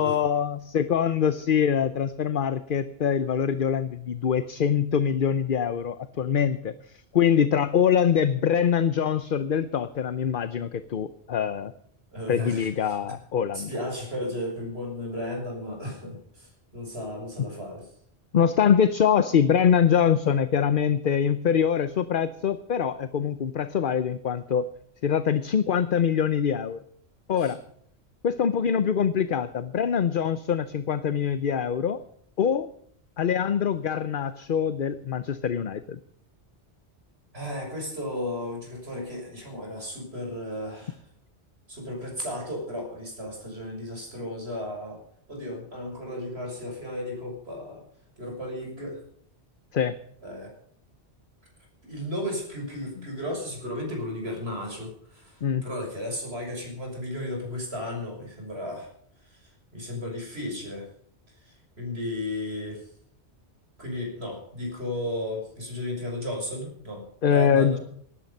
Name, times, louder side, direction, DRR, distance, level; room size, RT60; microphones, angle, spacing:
voice 1, 0.0-6.7 7.1-11.7 12.3-13.7 18.3-24.6 25.0-26.8 27.3-27.6 28.2-32.0 32.4-32.7 33.2-36.0 49.7-49.9 55.4-55.6 67.2-67.8, left 8 dB, 55° left, 13 dB, 0.9 m, -24 dB
voice 2, 12.1-13.2 13.5-17.9 27.4-27.5 37.3-41.0 41.7-45.0 45.3-47.8 48.2-49.0 50.2-50.5 51.8-58.9 59.2-60.9 61.4-62.9 63.8-67.8, left 1 dB, 65° right, 0 dB, 6.7 m, -34 dB
18.5 x 12.0 x 5.4 m, 0.66 s
omnidirectional pair, 1.2 m